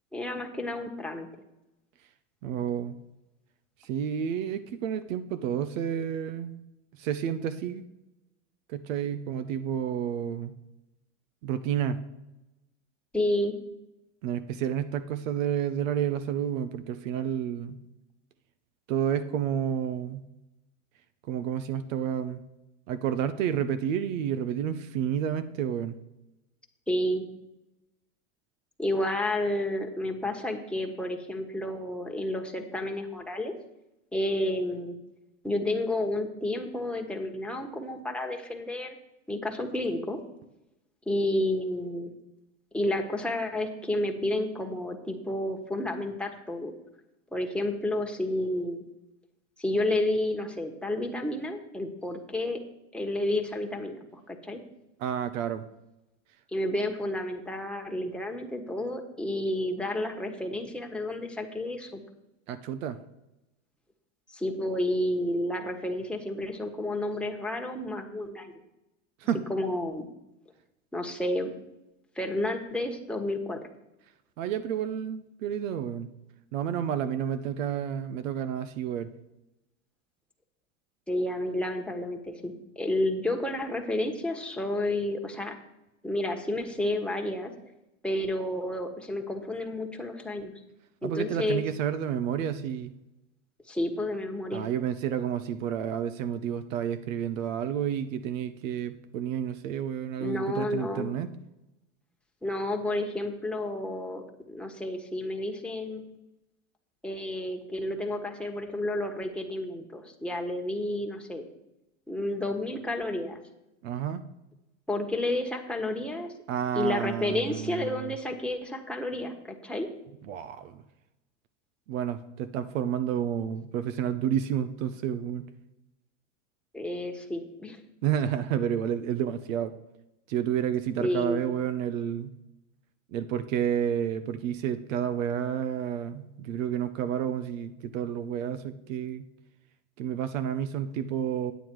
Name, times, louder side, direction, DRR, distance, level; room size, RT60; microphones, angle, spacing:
voice 1, 0.1-1.3 13.1-13.6 26.9-27.3 28.8-33.5 34.1-35.0 35.4-39.0 39.3-40.2 41.1-42.1 42.7-46.7 47.3-48.8 49.6-52.6 52.9-54.6 56.5-62.0 64.3-68.5 69.5-70.1 70.9-71.5 72.2-73.6 81.1-85.5 86.0-87.5 88.0-90.5 91.0-91.6 93.7-94.7 100.2-101.1 102.4-106.0 107.0-111.5 112.1-113.4 114.9-116.3 116.7-119.9 126.7-127.8 131.0-131.5, left 1 dB, 5° left, 2 dB, 1.4 m, -31 dB
voice 2, 2.4-2.9 3.8-6.6 7.0-7.8 8.7-10.5 11.4-12.0 14.2-17.8 18.9-20.2 21.3-22.4 22.9-25.9 55.0-55.6 62.5-63.0 69.2-69.4 74.4-76.1 76.5-79.1 91.0-92.9 94.5-101.3 113.8-114.2 116.5-118.1 120.2-120.8 121.9-125.5 128.0-129.7 130.3-132.3 133.1-139.3 140.0-141.5, right 9 dB, 75° right, 10 dB, 0.8 m, -30 dB
9.3 x 8.8 x 4.6 m, 0.95 s
hypercardioid pair, 95°, 39 cm